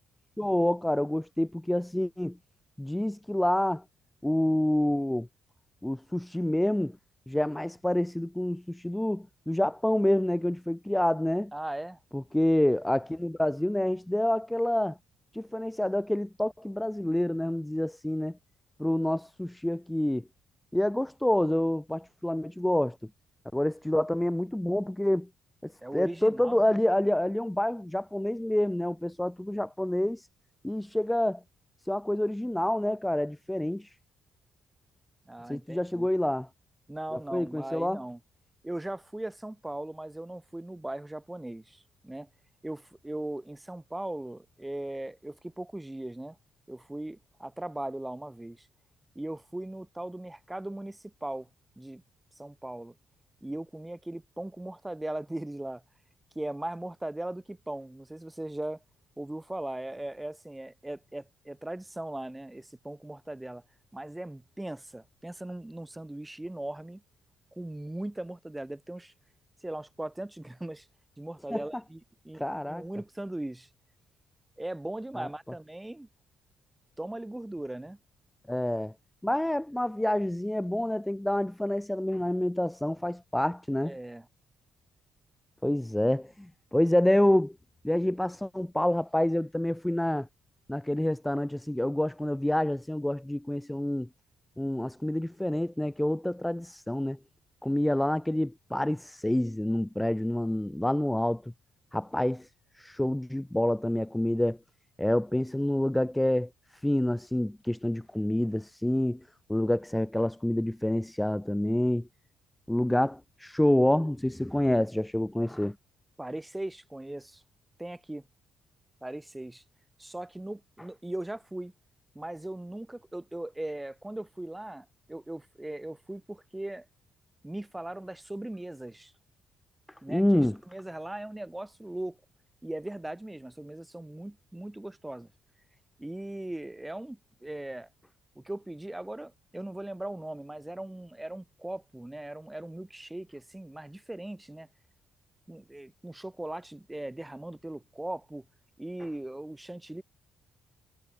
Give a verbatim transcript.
Pô, cara, eu gostei porque assim, diz que lá o, o sushi mesmo já é mais parecido com o sushi do, do Japão mesmo, né? Que é onde foi criado, né? Ah, é? Porque aqui no Brasil, né, a gente deu aquela diferenciada, aquele toque brasileiro, né? Vamos dizer assim, né? Pro nosso sushi aqui. E é gostoso, eu particularmente gosto. Agora esse de lá também é muito bom, porque É o é todo, original, todo né? ali, ali, ali é um bairro japonês mesmo, né? O pessoal é tudo japonês e chega a ser uma coisa original, né, cara? É diferente. Não Ah, sei se tu já chegou entendi. aí lá. Não, Já foi? não, Conheceu aí lá? não. Eu já fui a São Paulo, mas eu não fui no bairro japonês, né? Eu, fu- eu em São Paulo, é, eu fiquei poucos dias, né? Eu fui a trabalho lá uma vez. E eu fui no tal do Mercado Municipal de São Paulo. E eu comi aquele pão com mortadela deles lá, que é mais mortadela do que pão. Não sei se você já ouviu falar. É, é- é assim, é, é, é- é tradição lá, né? Esse pão com mortadela. Mas é, pensa, pensa num, num sanduíche enorme com muita mortadela. Deve ter uns, sei lá, uns quatrocentos gramas de mortadela em, em- em um Caraca. único sanduíche. É bom demais, mas Rapaz. também toma ali gordura, né? É. Mas é uma viagemzinha é bom, né? Tem que dar uma diferenciada mesmo na alimentação, faz parte, né? É. Pois é. Pois é, daí eu viajei para São Paulo, rapaz. Eu também fui na, naquele restaurante, assim. Eu gosto, quando eu viajo, assim, eu gosto de conhecer um, um, umas comidas diferentes, né? Que é outra tradição, né? Comia lá naquele Paris seis, num prédio, numa- lá no alto. Rapaz, show de bola também a comida. É, eu penso num lugar que é fino, assim, questão de comida, assim. Um lugar que serve aquelas comidas diferenciadas também. Um lugar show, ó. Não sei se você conhece, já chegou a conhecer. Paris seis, conheço. Tem aqui, Paris seis. Só que no, no- e eu já fui, mas eu nunca, eu, eu, é, quando eu fui lá, eu, eu, é, eu fui porque me falaram das sobremesas, né? Que as Hum, sobremesas lá é um negócio louco. E é verdade mesmo, as sobremesas são muito, muito gostosas. E é um. É, o que eu pedi, agora eu não vou lembrar o nome, mas era um, era um copo, né? Era um, era um milkshake, assim, mas diferente, né? Com, é, com chocolate é, derramando pelo copo e o chantilly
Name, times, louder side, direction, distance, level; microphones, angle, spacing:
voice 1, 0.4-2.4 2.8-3.8 4.2-5.3 5.8-7.0 7.3-11.5 12.1-15.0 15.3-18.4 18.8-20.2 20.7-23.0 23.5-25.3 25.6-30.3 30.6-31.4 31.8-33.9 35.5-36.5 37.1-38.0 71.5-71.6 72.3-72.9 75.2-75.3 78.5-78.9 79.2-84.0 85.6-87.6 87.8-90.3 90.7-94.1 94.6-97.2 97.6-101.5 101.9-102.5 102.8-104.6 105.0-109.2 109.5-112.1 112.7-115.8 130.1-130.6, left 1 dB, 5° left, 0.3 m, -27 dB
voice 2, 11.5-12.0 25.8-26.7 35.3-36.1 36.9-38.2 38.6-42.3 42.6-46.4 46.7-48.7 49.2-51.5 51.8-52.0 52.4-52.9 53.4-55.8 56.4-58.8 59.2-63.6 63.9-67.0 67.5-69.1 69.6-70.9 71.2-73.7 74.6-76.1 77.0-78.0 83.8-84.3 116.2-117.4 117.8-118.2 119.0-119.6 120.0-121.7 122.1-126.9 127.4-129.1 130.0-130.4 130.7-132.2 132.6-135.3 136.0-137.9 138.4-144.7 145.5-148.5 148.8-150.0, right 1 dB, 10° right, 2.1 m, -39 dB
cardioid pair, 90°, 0 cm